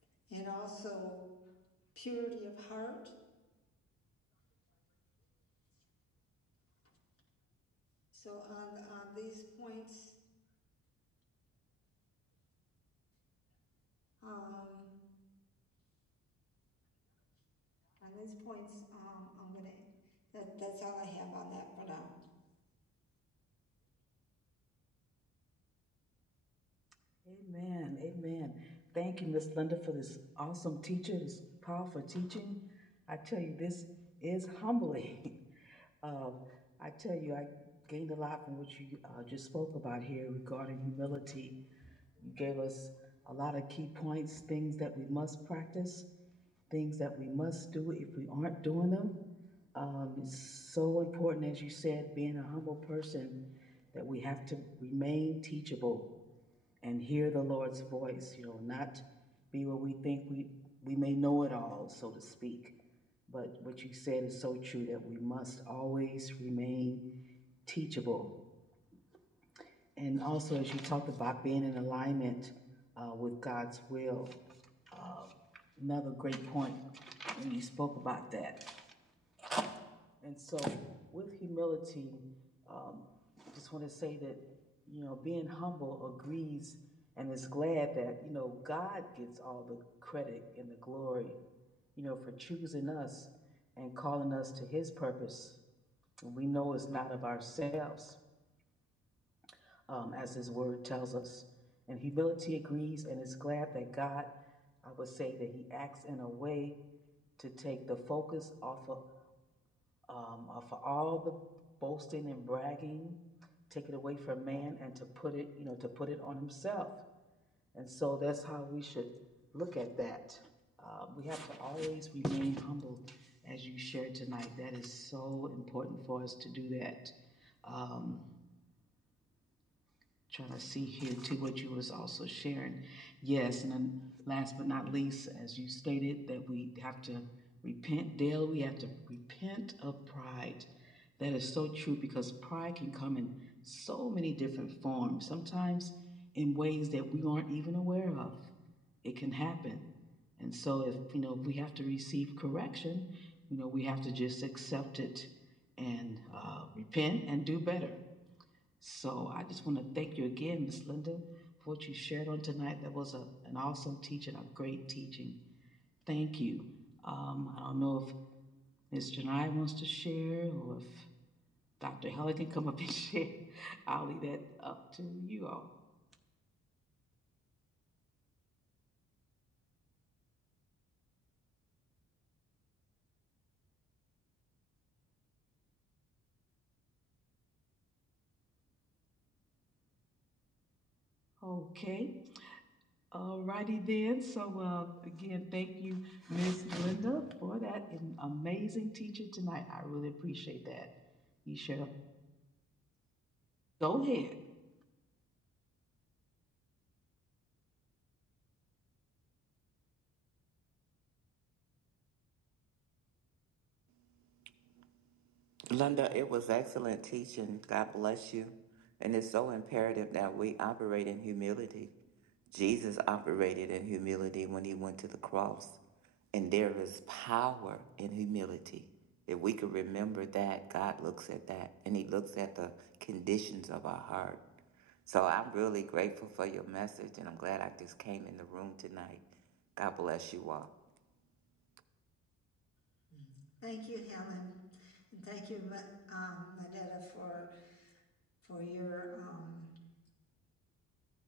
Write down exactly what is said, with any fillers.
and also purity of heart, so on, on these points, um, on these points, um, I'm gonna, that, that's all I have on that for now. Amen, amen. Thank you, Miss Linda, for this awesome teaching, this powerful teaching. I tell you, this is humbling. uh, I tell you, I gained a lot from what you uh, just spoke about here regarding humility. You gave us a lot of key points, things that we must practice, things that we must do if we aren't doing them. Um, it's so important, as you said, being a humble person, that we have to remain teachable and hear the Lord's voice, you know, not be where we think we, we may know it all, so to speak. But what you said is so true, that we must always remain teachable. And also, as you talked about being in alignment uh, with God's will, uh, another great point when you spoke about that. And so with humility, um, I just want to say that, you know, being humble agrees and is glad that, you know, God gets all the credit and the glory, you know, for choosing us and calling us to his purpose. And we know it's not of ourselves, um, as his word tells us. And humility agrees and is glad that God, I would say that he acts in a way to take the focus off of, um, off of all the boasting and bragging, take it away from man, and to put it, you know, to put it on himself. And so that's how we should look at that. Uh, we have to always remain humble, as you shared tonight. That is so important for us to do that. Um, trying to see here too what you was also sharing. Yes, and then last but not least, as you stated, that we have to repent daily. We have to repent of pride. That is so true, because pride can come in so many different forms, sometimes in ways that we aren't even aware of. It can happen. And so if, you know, if we have to receive correction, you know, we have to just accept it and uh, repent and do better. So I just want to thank you again, Miss Linda, for what you shared on tonight. That was a, an awesome teaching, a great teaching. Thank you. Um, I don't know if Miz Janai wants to share, or if Doctor Helen can come up and share. I'll leave that up to you all. Okay. Alrighty then. So uh, again, thank you, Miz Linda, for that amazing teaching tonight. I really appreciate that. You shared. Go ahead. Linda, it was excellent teaching. God bless you. And it's so imperative that we operate in humility. Jesus operated in humility when he went to the cross. And there is power in humility. If we could remember that, God looks at that. And he looks at the conditions of our heart. So I'm really grateful for your message. And I'm glad I just came in the room tonight. God bless you all. Thank you, Helen. And thank you, um, Madetta, for, for your... Um,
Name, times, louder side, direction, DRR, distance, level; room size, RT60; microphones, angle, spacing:
voice 1, 0.3-1.2 2.0-3.1 8.1-10.1 14.2-14.9 18.0-19.8 20.3-22.1 243.1-247.9 248.4-249.7, left 1 dB, 50° left, -1 dB, 2.2 m, -46 dB
voice 2, 27.3-33.8 34.2-35.2 35.6-37.5 37.9-41.5 42.2-42.9 43.3-46.0 46.7-49.1 49.7-53.3 53.6-56.0 56.8-58.9 59.5-60.4 60.8-62.6 63.3-67.0 67.7-68.3 69.6-72.5 73.0-74.4 74.9-75.3 75.8-78.9 79.4-79.7 80.2-80.8 81.1-82.2 82.7-83.0 83.4-84.4 84.9-86.7 87.2-91.3 92.0-93.3 93.8-95.5 96.2-98.1 99.6-101.4 101.9-104.3 104.8-106.7 107.4-109.0 110.1-111.4 111.8-113.2 113.7-116.9 117.7-119.0 119.5-120.4 120.8-126.9 127.4-128.2 130.3-133.9 134.3-137.2 137.6-140.5 140.8-143.3 143.6-145.9 146.3-148.3 149.0-149.8 150.4-155.3 155.8-158.0 158.8-161.2 161.6-165.3 166.1-166.6 167.0-168.1 168.9-171.1 171.8-175.6 191.4-192.1 192.3-192.6 193.1-200.9 201.5-201.9 203.8-204.3, equal, ahead, 1 dB, 0.8 m, -39 dB
voice 3, 215.6-218.5 219.0-221.9 222.5-225.7 226.3-228.8 229.3-232.7 233.0-234.4 235.1-239.2 239.8-240.7, right 12 dB, 70° right, 13 dB, 0.5 m, -36 dB
14.0 x 9.4 x 2.5 m, 1.1 s
cardioid pair, 90°, 30 cm